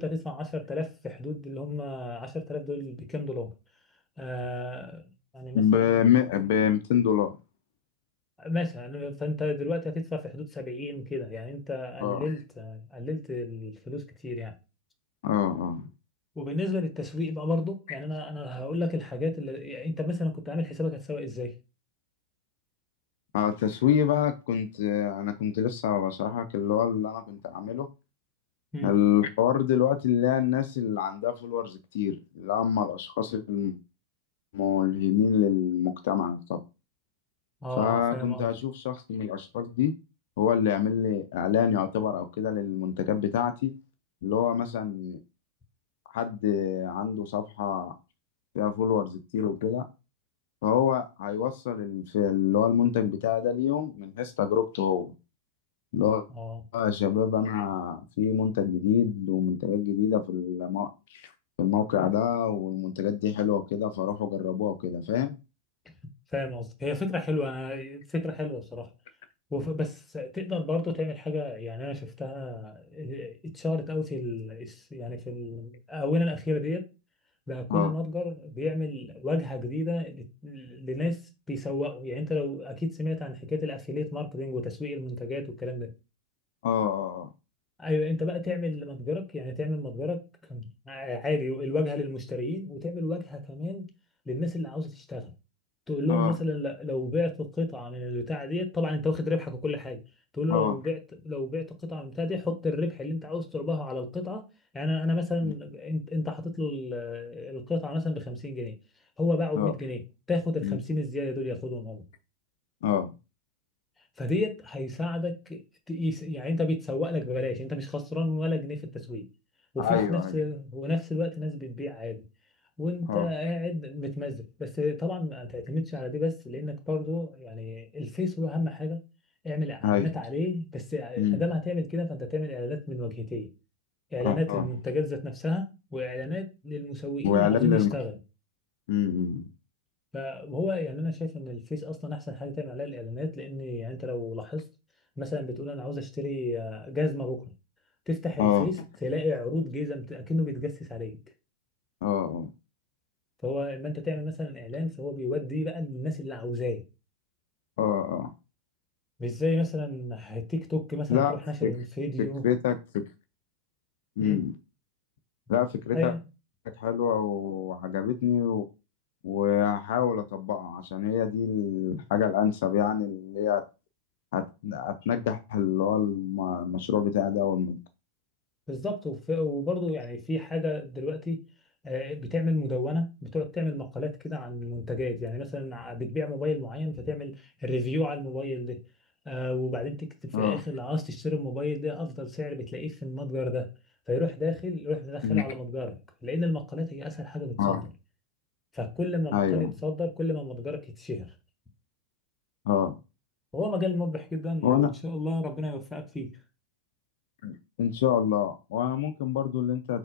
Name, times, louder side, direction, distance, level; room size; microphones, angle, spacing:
voice 1, 0.0-3.5 4.2-5.0 5.3-6.2 8.4-14.5 16.4-21.5 28.7-28.9 37.6-38.5 56.3-56.6 66.3-68.9 69.5-76.8 77.5-81.2 81.5-85.9 87.8-90.2 90.5-93.9 94.3-95.3 95.9-100.0 100.3-101.0 101.2-104.4 104.7-108.7 109.2-110.0 110.3-112.0 114.2-115.6 115.9-119.3 119.7-122.2 122.8-129.0 129.4-133.5 134.1-138.2 140.1-144.7 145.2-147.4 148.1-151.2 153.4-156.8 159.2-162.4 164.2-164.4 165.9-166.2 178.7-181.4 181.8-187.3 187.6-188.8 189.3-193.7 194.1-196.0 196.2-197.8 198.7-201.3 203.5-206.3, left 2 dB, 10° left, 0.9 m, -31 dB
voice 2, 5.5-7.3 12.0-12.3 15.2-15.9 23.3-27.9 28.8-33.8 34.5-36.6 37.8-39.9 40.4-43.7 44.2-45.2 46.1-47.9 48.5-49.8 50.6-55.1 55.9-56.2 56.7-61.3 61.6-65.4 77.7-77.9 86.6-87.3 96.1-96.4 100.5-100.8 105.4-105.5 109.6-109.7 110.6-110.8 112.8-113.1 119.8-120.4 123.1-123.3 129.8-130.1 131.2-131.4 134.2-134.6 137.2-137.9 138.9-139.5 148.4-148.7 152.0-152.5 157.8-158.3 161.1-161.3 161.6-161.7 162.2-163.0 164.2-164.5 165.5-166.1 166.8-168.6 169.2-173.6 174.3-177.8 190.3-190.6 195.2-195.4 197.6-197.8 199.3-199.7 202.7-202.9 204.6-204.9 207.4-210.0, left 9 dB, 55° left, 0.4 m, -26 dB
4.2 x 4.2 x 2.5 m
figure-of-eight pair, 90°, 0 cm